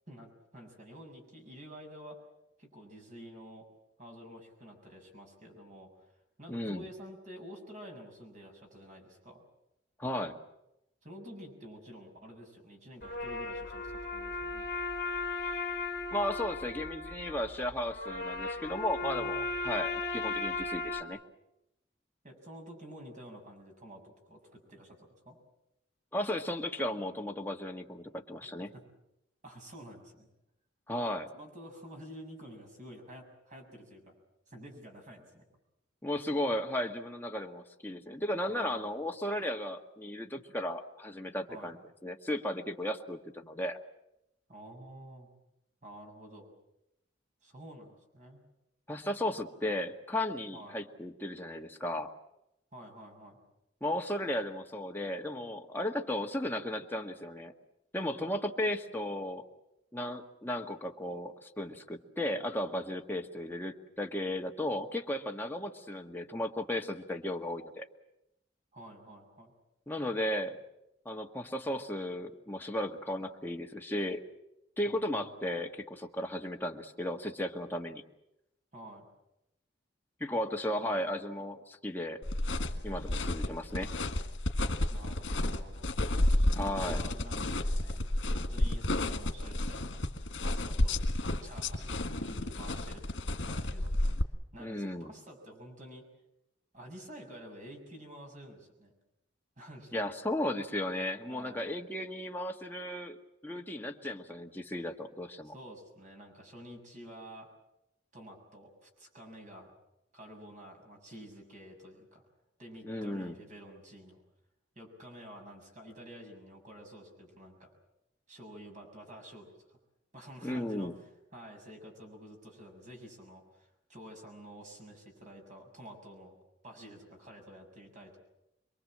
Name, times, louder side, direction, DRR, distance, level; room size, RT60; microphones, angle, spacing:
voice 1, 0.1-2.2 2.6-3.7 4.0-6.1 6.4-9.4 11.0-14.7 19.0-19.8 22.2-25.4 28.7-28.9 29.4-30.3 31.3-34.1 34.5-35.5 38.5-39.0 41.5-41.7 44.5-45.3 45.8-46.5 47.4-48.4 50.5-50.8 52.7-53.4 68.7-69.5 74.9-75.3 78.7-79.1 80.6-81.2 84.9-85.9 86.6-88.1 88.3-90.0 90.4-91.0 91.4-93.0 93.5-93.9 94.5-96.1 96.7-98.9 99.6-100.0 101.3-101.7 105.4-107.5 108.1-109.7 110.1-112.2 112.6-114.2 114.8-117.7 118.3-119.8 120.1-120.9 121.3-126.4 126.6-128.2, equal, 40° right, 3 dB, 6.9 m, -50 dB
voice 2, 6.5-6.9 10.0-10.4 16.1-21.2 26.1-28.7 30.9-31.3 36.0-41.8 42.0-43.8 48.9-52.1 53.8-57.5 57.9-59.4 59.9-67.9 69.9-70.6 71.1-74.2 74.8-78.0 80.2-82.2 82.8-83.9 86.6-87.0 94.6-95.1 99.9-103.2 103.4-105.5 112.8-113.4 120.4-120.9, left 1 dB, 10° left, 2 dB, 1.7 m, -35 dB
sound 1, 13.0-21.0, left 3 dB, 50° left, 3.5 m, -36 dB
sound 2, 82.2-94.2, left 1 dB, 85° left, 1.9 m, -31 dB
27.0 x 22.5 x 7.6 m, 0.86 s
head